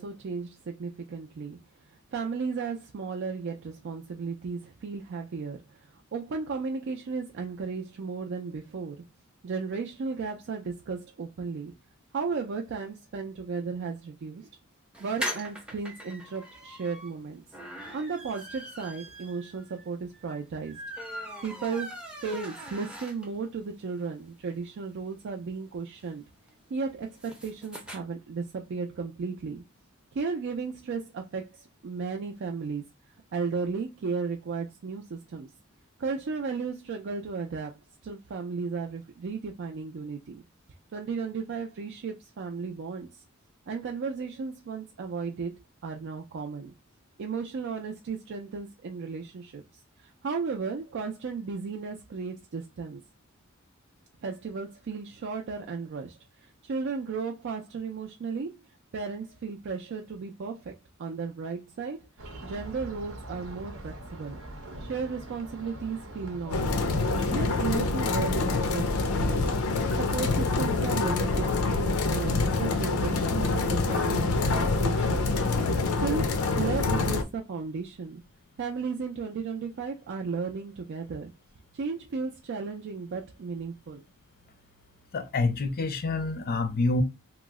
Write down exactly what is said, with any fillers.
also changed significantly. Families are smaller, yet responsibilities feel heavier. Open communication is encouraged more than before. Generational gaps are discussed openly. However, time spent together has reduced. Work and screens interrupt shared moments. On the positive side, emotional support is prioritized. People parents listening more to the children. Traditional roles are being questioned, yet expectations haven't disappeared completely. Caregiving stress affects many families. Elderly care requires new systems. Cultural values struggle to adapt. Still, families are re- redefining unity. twenty twenty-five reshapes family bonds, and conversations once avoided are now common. Emotional honesty strengthens in relationships. However, constant busyness creates distance. Festivals feel shorter and rushed. Children grow up faster emotionally. Parents feel pressure to be perfect. On the bright side, gender roles are more flexible. Shared responsibilities feel normal. Emotional support systems are limited. Love is the foundation. Families in twenty twenty-five are learning together. Change feels challenging but meaningful. The education uh, view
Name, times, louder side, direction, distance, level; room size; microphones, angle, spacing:
voice 1, 0.0-1.6 2.1-9.1 9.4-11.7 12.1-14.5 15.0-17.4 17.9-20.8 21.4-26.3 26.7-29.6 30.1-32.9 33.3-35.5 36.0-40.4 40.9-43.2 43.7-46.7 47.2-49.6 50.0-53.0 54.2-58.5 58.9-64.4 64.8-66.9 67.3-69.5 70.0-75.2 76.0-78.2 78.6-81.3 81.7-84.0, right 5 dB, 55° right, 0.4 m, -35 dB
sound 1, 14.9-23.5 23.9-24.0 24.2-24.3 24.6-28.0, equal, 5° right, 0.5 m, -41 dB
sound 2, 62.2-67.4, right 1 dB, 90° right, 0.7 m, -43 dB
sound 3, 66.5-77.2, left 3 dB, 90° left, 0.5 m, -26 dB
voice 2, 85.1-87.0, left 3 dB, 45° left, 0.5 m, -27 dB
2.9 x 2.0 x 3.5 m
head